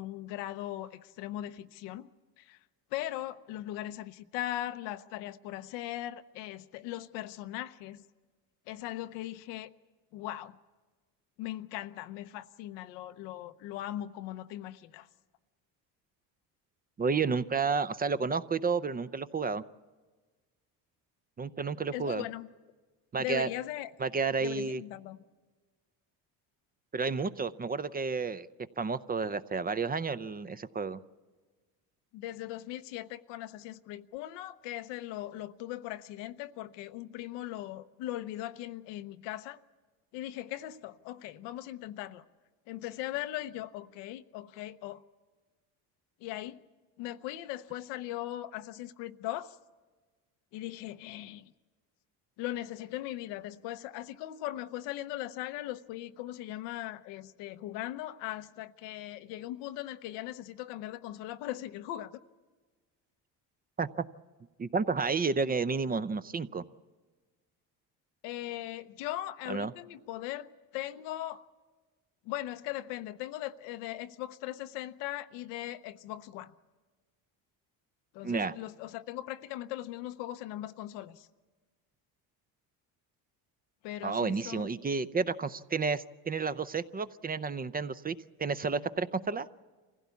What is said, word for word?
un grado extremo de ficción, pero los lugares a visitar, las tareas por hacer, este, los personajes, es algo que dije, wow, me encanta, me fascina, lo, lo, lo amo como no te imaginas. Oye, yo nunca, o sea, lo conozco y todo, pero nunca lo he jugado. Nunca, nunca lo he Es muy jugado. bueno, Va a quedar, deberías de, va a quedar deberías ahí, intentarlo. pero hay muchos. Me acuerdo que, que es famoso desde hace varios años el- ese juego. Desde dos mil siete con Assassin's Creed uno, que ese lo, lo obtuve por accidente porque un primo lo, lo olvidó aquí en, en mi casa. Y dije, ¿qué es esto? Ok, vamos a intentarlo. Empecé a verlo y yo, ok, ok, oh. Y ahí me fui y después salió Assassin's Creed dos y dije, lo necesito en mi vida. Después, así conforme fue saliendo la saga, los fui, ¿cómo se llama? Este, jugando hasta que llegué a un punto en el que ya necesito cambiar de consola para seguir jugando. ¿Y cuántos hay? Yo creo que mínimo unos cinco, Eh, yo ¿o ahorita en mi no? poder tengo, bueno, es que depende, tengo de, de Xbox trescientos sesenta y de Xbox One. Entonces, Ya. los, o sea, tengo prácticamente los mismos juegos en ambas consolas. Pero Oh, sí buenísimo. ¿Y son, qué, qué otras consolas tienes? ¿Tienes las dos Xbox? ¿Tienes la Nintendo Switch? ¿Tienes solo estas tres consolas?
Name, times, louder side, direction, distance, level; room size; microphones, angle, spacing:
voice 1, 0.0-2.1 2.4-2.6 2.9-8.0 8.7-9.7 10.1-10.6 11.4-15.1 21.9-22.5 23.2-23.9 24.4-25.2 32.1-39.6 40.1-42.2 42.7-45.0 46.2-46.6 47.0-49.6 50.5-51.5 52.4-62.2 68.2-71.4 72.2-76.5 78.1-81.3 83.8-84.7, left 14 dB, 85° left, 0.9 m, -39 dB
voice 2, 17.0-19.6 21.4-22.2 23.1-23.5 24.0-24.8 26.9-28.5 28.8-31.0 63.8-63.9 64.6-66.6 69.5-69.7 78.2-78.5 84.0-89.5, right 4 dB, 20° right, 0.6 m, -31 dB
25.0 x 16.0 x 8.3 m
cardioid pair, 100°, 41 cm